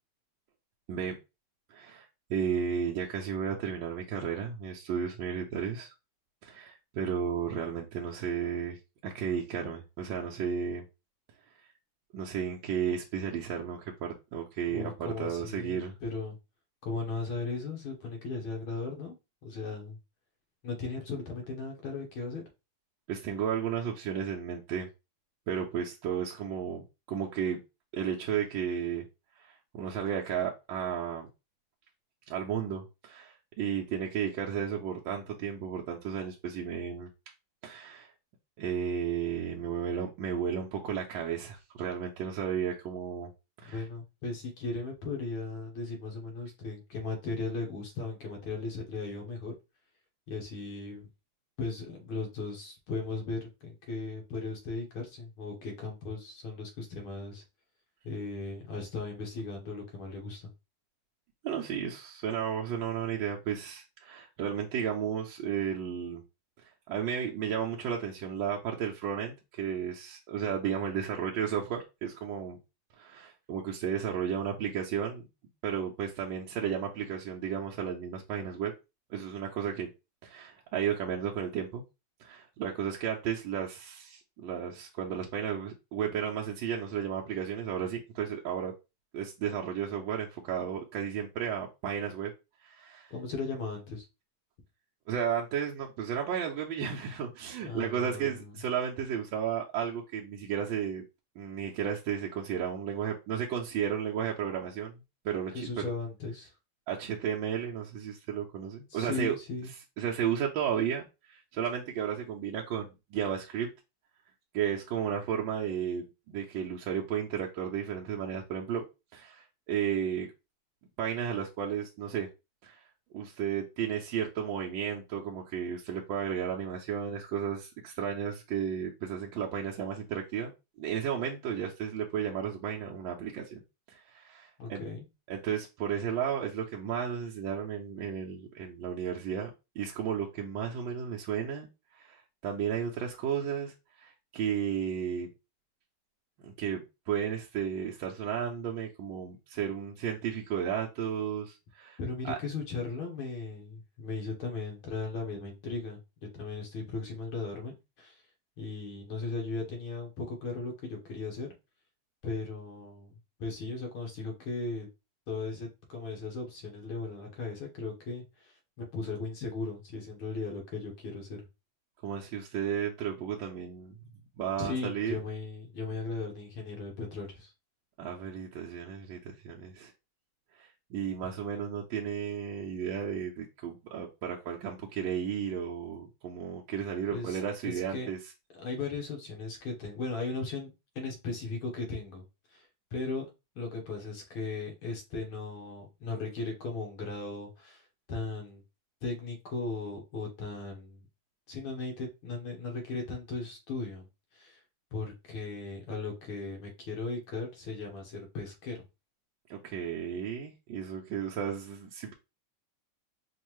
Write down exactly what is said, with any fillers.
Ve, eh, ya casi voy a terminar mi carrera, mis estudios universitarios, pero realmente no sé a qué dedicarme. O sea, no sé, no sé en qué especializarme o qué, par- o qué Uy, ¿cómo apartado así? seguir. Pero, ¿cómo no vas a ver eso? Se supone que ya se va a graduar, ¿no? O sea, no tiene absolutamente nada claro de qué va a hacer. Pues tengo algunas opciones en mente, pero pues todo es como, como que el hecho de que uno salga de acá a- al mundo y tiene que dedicarse a eso por tanto tiempo, por tantos años, pues sí me, eh, me vuela, me vuela un poco la cabeza. Realmente no sabía cómo... Bueno, pues si quiere me podría decir más o menos usted en qué materias le gusta o en qué materias le, le ha ido mejor. Y así, pues los dos podemos ver en qué podría usted dedicarse o qué campos son los que usted más eh, ha estado investigando, lo que más le gusta. Bueno, sí, eso suena, suena una buena idea. Pues realmente, digamos, el... a mí me, me llama mucho la atención la parte del frontend, que es, o sea, digamos, el desarrollo de software, que es como, como que usted desarrolla una aplicación, pero pues también se le llama aplicación, digamos, a las mismas páginas web. Eso es una cosa que ha ido cambiando con el tiempo. La cosa es que antes las, las, cuando las páginas web web eran más sencillas, no se les llamaba aplicaciones, ahora sí. Entonces ahora es desarrollo de software enfocado casi siempre a páginas web. ¿Cómo se le llamaba antes? O sea, antes no, pues eran páginas web y ya, pero la cosa es que es- Ah, solamente se usaba algo que ni siquiera se, ni siquiera este, se consideraba un lenguaje, no se considera un lenguaje de programación, pero, lo ¿qué chi- se pero usaba antes? H T M L, no sé si usted lo conoce. O sea, se, Sí, sí. s- o sea, se usa todavía, solamente que ahora se combina con JavaScript, que es como una forma de, de que el usuario puede interactuar de diferentes maneras. Por ejemplo, eh, páginas a las cuales, no sé, usted tiene cierto movimiento, como que usted le puede agregar animaciones, cosas extrañas que pues hacen que la página sea más interactiva. En ese momento ya usted le puede llamar a su página una aplicación. Ok. En- entonces, por ese lado es lo que más nos enseñaron en, en el- en la universidad y es como lo que más o menos me suena. También hay otras cosas que que pueden este, estar sonándome como ser un científico de datos. Pero mire Ah, que su charla me, me hizo también entrar en la misma intriga. Yo también estoy próxima a graduarme y no sé si yo ya tenía un poco claro lo que yo quería hacer, pero pues sí, o sea, cuando usted dijo que todas ese, como esas opciones le vuelan la cabeza, creo que me puse algo inseguro, si es en realidad lo que yo quiero hacer. como si usted dentro de poco también va a Sí, yo salir me, yo me voy a graduar de ingeniero de petróleos. a felicitaciones, felicitaciones. Y más o menos no tiene idea de, de cu- a- para cuál campo quiere ir o cómo quiere salir o cuál Pues era su es idea que antes. hay varias opciones que tengo. Bueno, hay una opción en específico que tengo, pero lo que pasa es que este no, no requiere como un grado tan técnico o tan... Sí, no, necesite- no, ne- no requiere tanto estudio, porque a lo que me quiero dedicar se llama ser pesquero. Ok, y eso que, o sea, es- sí,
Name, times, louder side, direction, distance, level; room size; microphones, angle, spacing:
voice 1, 0.9-1.2 1.7-5.9 6.4-10.8 12.1-15.9 23.1-24.9 25.5-27.6 27.9-29.0 29.4-31.3 32.3-37.1 37.6-38.1 38.6-43.3 43.6-43.8 61.4-66.2 66.9-72.6 73.0-75.2 75.6-78.7 79.1-79.9 80.2-81.8 82.2-88.7 89.1-92.3 92.6-93.1 95.1-101.0 101.4-104.9 105.2-105.8 106.9-109.4 110.0-113.7 114.5-118.8 119.1-120.3 121.0-122.3 122.6-122.8 123.1-130.5 130.8-133.6 133.9-134.8 135.3-139.5 139.8-141.7 142.0-145.3 146.4-152.0 152.2-152.4 172.0-173.9 174.4-175.2 178.0-179.9 180.6-188.2 209.5-212.1, right 8 dB, 70° right, 1.2 m, -33 dB
voice 2, 14.7-16.4 16.8-19.2 19.4-20.0 20.6-22.4 43.6-49.5 50.3-51.1 51.6-57.4 58.0-60.5 93.1-94.1 97.6-98.5 105.5-106.5 108.9-109.7 134.6-135.1 152.0-156.0 156.3-158.2 158.6-161.5 162.2-163.1 163.4-164.9 165.3-171.4 174.6-177.5 187.1-188.1 188.6-192.2 192.5-192.6 192.9-193.3 193.6-197.8 198.1-198.6 199.0-201.1 201.5-204.0 204.3-204.6 204.9-208.8, left 3 dB, 75° left, 2.1 m, -37 dB
5.3 x 2.5 x 3.0 m
omnidirectional pair, 2.4 m